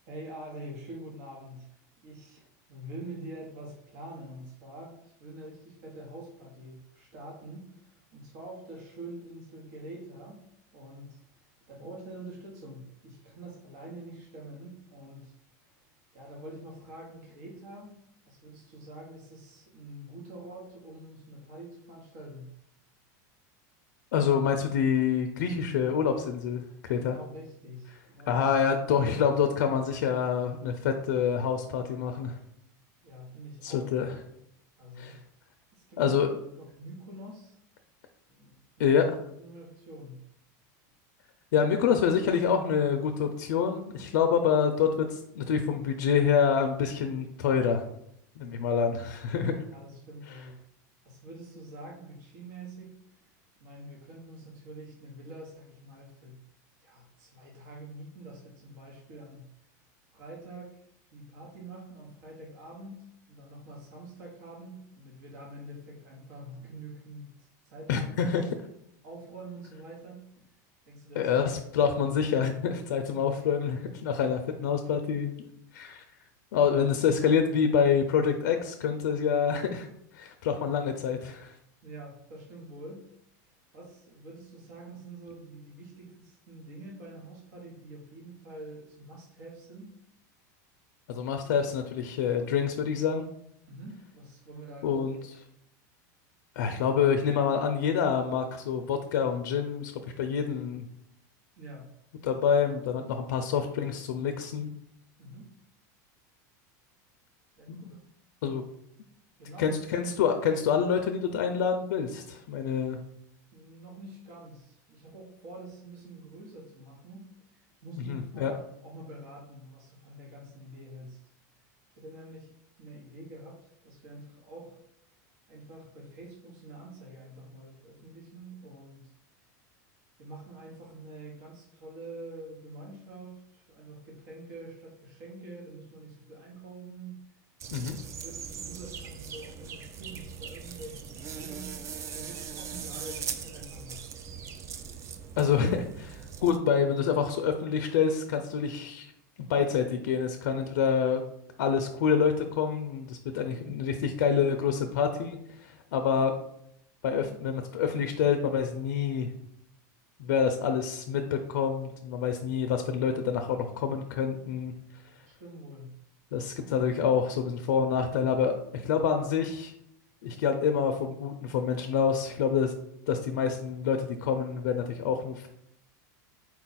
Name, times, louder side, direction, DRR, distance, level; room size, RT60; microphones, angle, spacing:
voice 1, 0.1-1.8 2.0-10.4 10.7-15.3 15.6-15.9 16.1-18.0 18.3-22.6 26.9-28.4 33.0-33.9 34.8-35.2 35.7-36.2 36.6-37.6 38.3-38.9 39.4-40.3 49.7-50.6 51.0-53.3 53.6-56.4 56.8-59.5 60.1-60.8 61.1-68.1 69.0-70.5 70.8-71.3 81.8-83.0 83.4-90.0 93.7-95.0 101.6-101.9 103.3-103.5 105.2-105.5 107.6-108.0 109.4-109.8 113.5-121.2 122.0-122.5 122.8-124.8 125.5-129.1 130.2-137.2 138.2-144.1 165.3-166.0, right 1 dB, 70° right, -2 dB, 1.1 m, -46 dB
voice 2, 24.1-27.2 28.3-32.4 33.6-34.1 35.0-35.2 36.0-36.4 38.8-39.2 41.5-47.9 48.4-49.6 50.3-50.4 67.9-68.4 71.2-75.3 75.7-76.0 76.5-79.9 80.1-81.5 91.1-93.3 94.8-95.2 96.6-100.9 102.2-104.7 107.7-107.9 108.4-108.6 109.6-113.0 118.1-118.5 137.7-138.0 145.4-149.1 149.4-151.2 151.6-156.3 157.0-159.3 160.2-164.7 166.3-169.7 170.2-172.7 173.1-175.5, left 7 dB, 90° left, 6 dB, 0.4 m, -27 dB
sound 1, 137.6-146.6, right 7 dB, 30° right, 0.4 m, -40 dB
4.2 x 2.3 x 4.0 m, 0.75 s
supercardioid pair, 135°, 10 cm